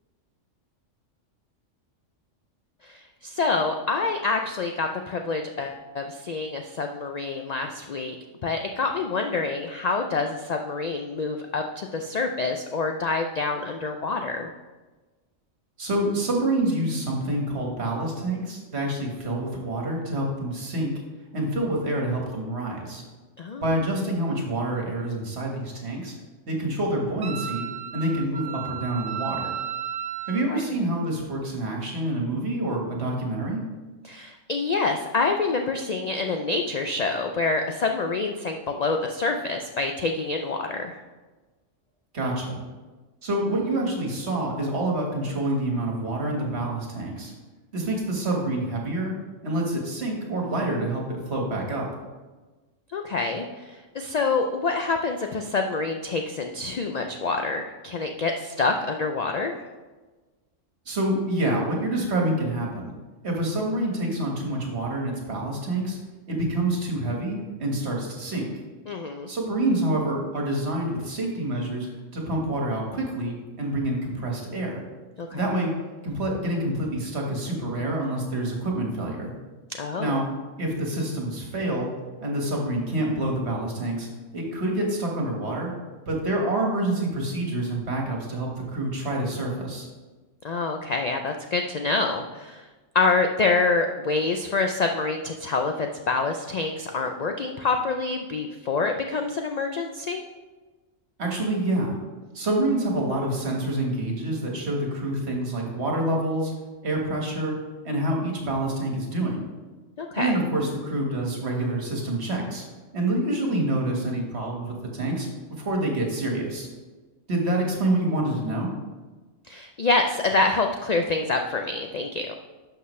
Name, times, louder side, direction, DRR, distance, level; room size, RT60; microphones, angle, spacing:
voice 1, 2.8-8.2 8.4-14.5 23.4-23.6 30.5-30.6 34.0-41.0 52.9-59.6 68.9-69.3 75.2-75.4 79.7-80.2 90.4-92.7 92.9-100.2 110.0-110.4 119.5-122.3, left 3 dB, 70° left, 4 dB, 0.3 m, -26 dB
voice 2, 15.8-20.9 21.3-23.0 23.6-26.1 26.5-27.7 27.9-29.5 30.3-33.6 42.1-42.6 43.2-47.3 47.7-49.1 49.4-51.9 60.9-62.9 63.2-66.0 66.3-68.5 69.3-71.9 72.1-74.8 75.3-75.7 76.0-79.3 80.0-80.2 80.6-81.9 82.2-84.1 84.3-85.7 86.1-89.9 101.2-102.0 102.3-106.5 106.8-107.6 107.8-109.4 110.2-112.6 112.9-116.7 117.3-118.7, right 1 dB, 60° right, 0 dB, 1.8 m, -27 dB
Wind instrument woodwind instrument, 27.2-30.4, right 9 dB, 75° right, 0.3 m, -33 dB
11.5 x 5.8 x 3.2 m, 1.3 s
omnidirectional pair, 1.3 m